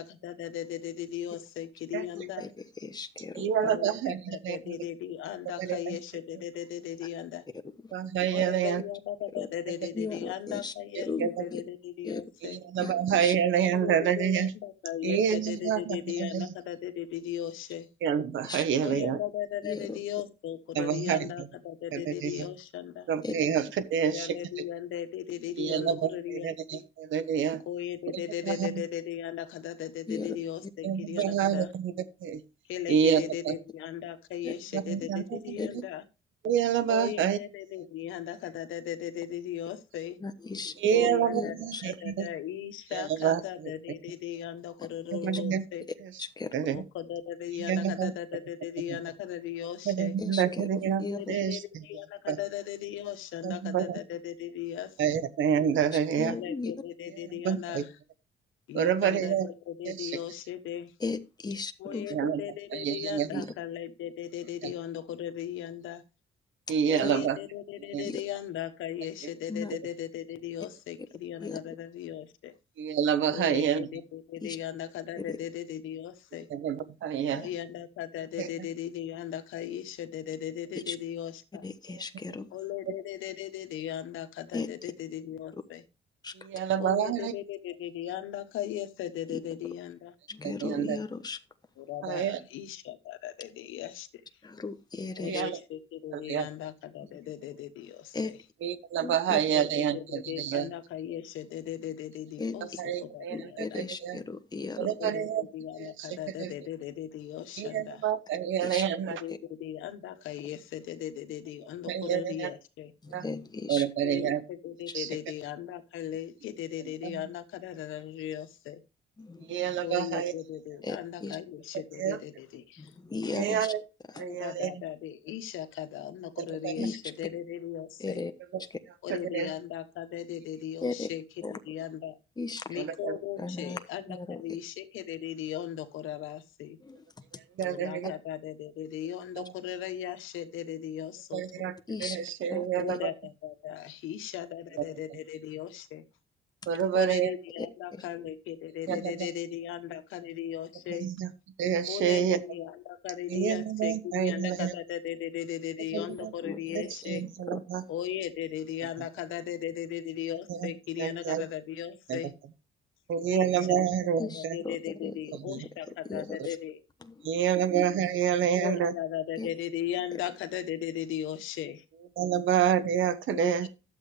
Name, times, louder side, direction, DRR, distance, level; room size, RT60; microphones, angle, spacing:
voice 1, 0.0-2.5 3.6-7.4 8.3-12.6 13.7-17.9 18.8-23.1 23.9-26.8 27.6-31.7 32.7-36.0 36.9-40.2 40.9-45.9 46.7-50.2 51.1-55.2 56.2-58.0 58.7-60.9 61.8-66.0 66.9-72.5 73.3-76.5 77.3-81.7 82.5-85.8 86.8-90.1 91.8-94.1 95.2-98.2 99.5-103.8 105.0-108.1 109.1-112.9 114.0-118.8 119.8-122.9 124.2-128.2 129.0-131.2 131.6-132.2 132.7-136.8 137.6-141.7 142.8-143.1 143.4-146.0 146.9-151.1 151.9-157.2 157.9-162.3 163.3-163.8 164.2-166.8 168.6-171.8 173.3-173.7, left 11 dB, 85° left, 10 dB, 1.3 m, -37 dB
voice 2, 2.1-2.5 2.8-3.5 7.8-7.9 8.3-8.4 9.3-9.5 9.9-10.7 11.0-11.6 12.0-12.2 12.8-13.3 18.4-18.6 19.6-20.0 23.2-23.4 30.1-30.4 34.4-34.5 35.6-35.7 40.2-40.9 41.3-41.8 46.2-46.5 50.2-51.3 55.9-56.7 61.0-62.1 63.3-63.5 66.7-66.8 67.0-67.1 68.0-68.2 69.5-69.7 71.4-71.6 74.4-74.6 75.2-75.4 77.3-77.5 80.9-81.0 81.6-82.5 84.5-84.7 86.2-86.3 90.3-91.4 94.4-95.4 97.0-97.1 98.1-98.3 99.0-99.4 102.4-102.6 103.3-104.9 108.6-108.8 109.3-109.4 113.0-113.9 114.9-115.0 119.2-119.8 120.8-121.4 122.8-123.7 124.1-124.2 126.7-126.9 128.0-128.3 128.6-128.8 130.8-131.1 131.4-131.6 132.4-132.8 133.4-133.8 134.1-134.4 136.8-137.0 141.9-142.2 142.5-143.0 147.6-147.7 148.9-149.0 156.0-156.1 156.4-156.9 157.2-157.8 164.2-165.2 166.1-166.4 167.0-167.1 169.4-169.5, left 4 dB, 20° left, 9 dB, 1.1 m, -37 dB
voice 3, 3.4-4.2 4.4-4.8 5.6-5.9 7.9-8.8 11.2-11.4 12.4-14.5 15.0-16.4 18.0-19.2 20.8-21.2 21.9-22.5 23.1-23.6 23.9-24.3 25.6-26.1 26.4-27.6 28.5-28.8 30.8-31.9 32.2-32.4 32.9-33.5 34.7-35.6 36.4-37.4 40.8-42.3 42.9-43.4 45.2-45.6 46.5-46.8 47.6-48.1 49.9-51.6 52.3-52.4 53.4-54.0 55.0-56.3 57.4-57.8 58.7-59.5 59.9-60.1 62.1-62.4 62.7-63.3 66.7-67.4 67.9-68.0 72.8-73.9 76.5-77.5 78.4-78.5 86.5-87.3 90.4-91.0 92.0-92.4 95.2-95.6 96.3-96.5 98.6-100.6 102.8-103.4 104.0-104.2 104.8-105.5 105.8-106.1 106.4-106.5 107.6-109.2 111.9-112.5 113.1-113.2 113.7-114.4 114.9-115.1 119.5-120.3 122.0-122.2 123.3-123.8 124.2-124.7 126.4-126.9 129.1-129.5 132.8-133.2 137.6-138.1 141.3-141.7 142.0-143.0 146.7-147.3 148.9-149.1 151.0-151.3 151.6-152.4 153.3-154.7 156.2-156.3 157.1-157.8 160.6-160.7 161.0-161.4 162.1-162.2 163.1-164.5 167.2-168.9 172.2-173.7, right 9 dB, 75° right, 13 dB, 1.2 m, -28 dB
12.0 x 7.9 x 3.3 m, 0.29 s
cardioid pair, 90°, 20 cm